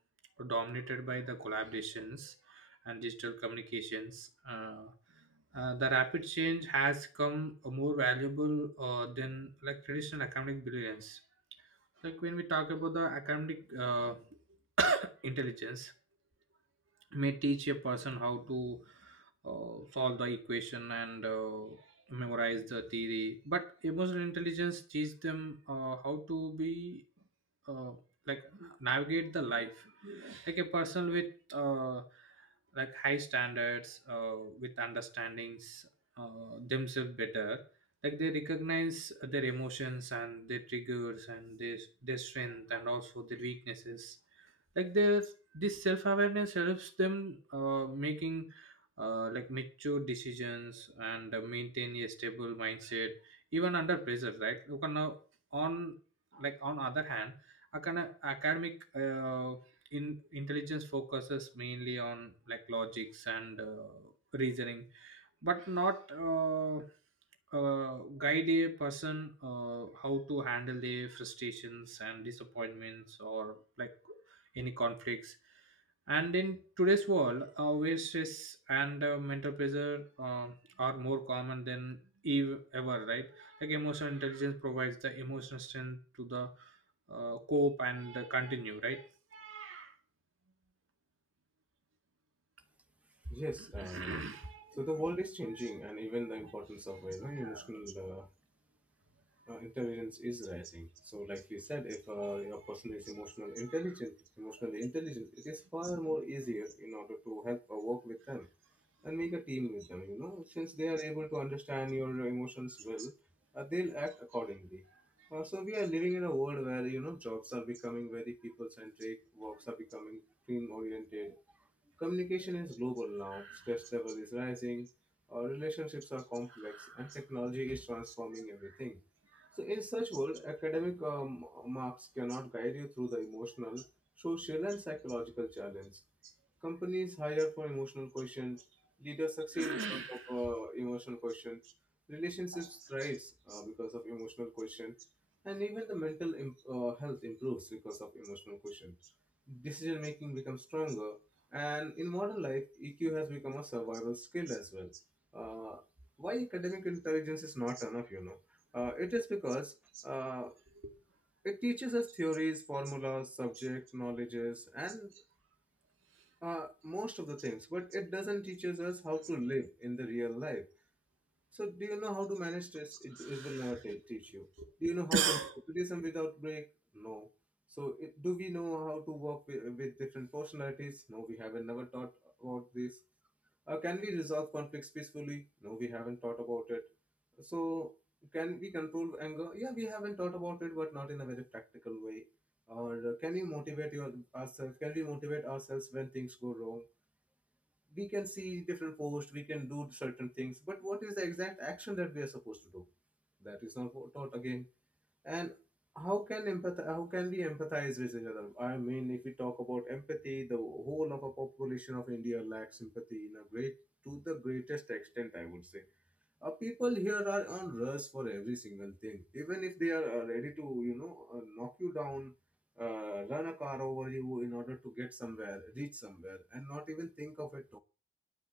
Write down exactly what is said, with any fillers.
dominated by the collaborations and digital communications. Uh, uh, the rapid change has come more valuable uh, than like traditional academic brilliance. Like when we talk about the academic uh, intelligence, may teach a person how to uh, solve the equation and uh, memorize the theory, but emotional intelligence teach them uh, how to be uh, like navigate the life. Like a person with uh, like high standards uh, with understandings uh, themselves better, like they recognize their emotions and their triggers and their, their strength and also their weaknesses. Like there's this self-awareness helps them uh, making uh, like mature decisions and uh, maintain a stable mindset even under pressure, right? You can now on like on other hand, acad- academic uh, in intelligence focuses mainly on like logics and uh, reasoning, but not uh, uh, guide a person uh, how to handle their frustrations and disappointments or like any conflicts. And in today's world uh, where stress and uh, mental pressure uh, are more common than ev- ever, right? Like emotional intelligence provides the emotional strength to the uh, cope and uh, continue, right? Yes, and so the world is changing, and even the importance of you know, emotional uh, uh, intelligence is rising. So, like we said, if uh, a person is emotional intelligent, emotionally intelligent, it is far more easier in order to help or work with them and make a team with them. You know, since they are able to understand your emotions well, uh, they'll act accordingly. Uh, so we are living in a world where you know jobs are becoming very people centric, works are becoming team oriented. Communication is global now, stress level is rising, our relationships are complex, and technology is transforming everything. So, in such world, academic um, marks cannot guide you through the emotional, social, and psychological challenge. Companies hire for emotional quotient, leaders succeed because of uh, emotional quotient, relationships thrive uh, because of emotional quotient, and even the mental im- uh, health improves because of emotional quotient. Decision making becomes stronger, and in modern life, E Q has become a survival skill as well. Uh, why academic intelligence is not enough, you know? Uh, it is because uh, it teaches us theories, formulas, subject knowledges, and uh, most of the things, but it doesn't teaches us how to live in the real life. So, do you know how to manage stress? It, it will never te- teach you. Do you know how to criticism without break? No. So, it, do we know how to work with, with different personalities? No, we haven't never taught about this. Uh, can we resolve conflicts peacefully? No, we haven't thought about it. So, can we control anger? Yeah, we haven't thought about it, but not in a very practical way. Or uh, can we motivate your, ourselves? Can we motivate ourselves when things go wrong? We can see different posts, we can do certain things, but what is the exact action that we are supposed to do? That is not taught again. And how can empath how can we empathize with each other? I mean, if we talk about empathy, the whole of a population of India lacks empathy in a great to the greatest extent, I would say. Uh, people here are on rush for every single thing. Even if they are uh, ready to, you know, uh, knock you down, uh, run a car over you in order to get somewhere, reach somewhere, and not even think of it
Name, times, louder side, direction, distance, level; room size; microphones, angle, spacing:
voice 1, 0.4-4.9 5.5-11.2 12.0-14.2 14.8-15.9 17.1-19.2 19.4-21.8 22.1-27.0 27.7-28.0 28.3-32.0 32.7-35.8 36.2-37.6 38.0-44.2 44.8-53.1 53.5-55.2 55.5-55.9 56.3-57.3 57.7-59.6 59.9-64.1 64.3-66.8 67.5-73.9 74.5-75.4 76.1-82.0 82.2-86.5 87.1-89.9 93.6-95.1 95.5-95.7 97.2-97.9 102.2-102.4 102.9-103.0 103.4-103.8 105.8-105.9 121.3-121.4 123.3-123.6 126.5-127.2 128.1-128.4 132.3-132.4 139.6-140.4 142.5-142.7 143.0-143.1 143.5-143.6 154.5-154.6 159.9-160.0 160.8-160.9 169.2-169.3 173.1-173.8 175.1-175.8, right 3 dB, 85° right, 2.0 m, -36 dB
voice 2, 93.3-94.2 94.7-98.3 99.5-108.5 109.0-113.1 113.5-114.8 115.3-120.2 120.5-121.4 122.0-124.9 125.3-129.0 129.5-133.8 134.2-136.0 136.6-138.6 139.0-141.6 142.1-145.0 145.4-149.0 149.5-151.2 151.5-154.9 155.3-155.8 156.2-158.4 158.7-159.7 160.0-160.6 161.4-165.1 166.4-170.7 171.5-174.5 174.8-175.4 175.7-176.7 176.9-177.3 177.7-183.0 183.7-186.8 187.4-187.9 188.3-192.2 192.7-196.9 197.9-202.8 203.4-204.7 205.2-205.6 206.0-213.7 214.0-215.9 216.4-222.3 222.8-227.8, equal, 5° right, 0.8 m, -39 dB
12.0 x 5.8 x 7.7 m
head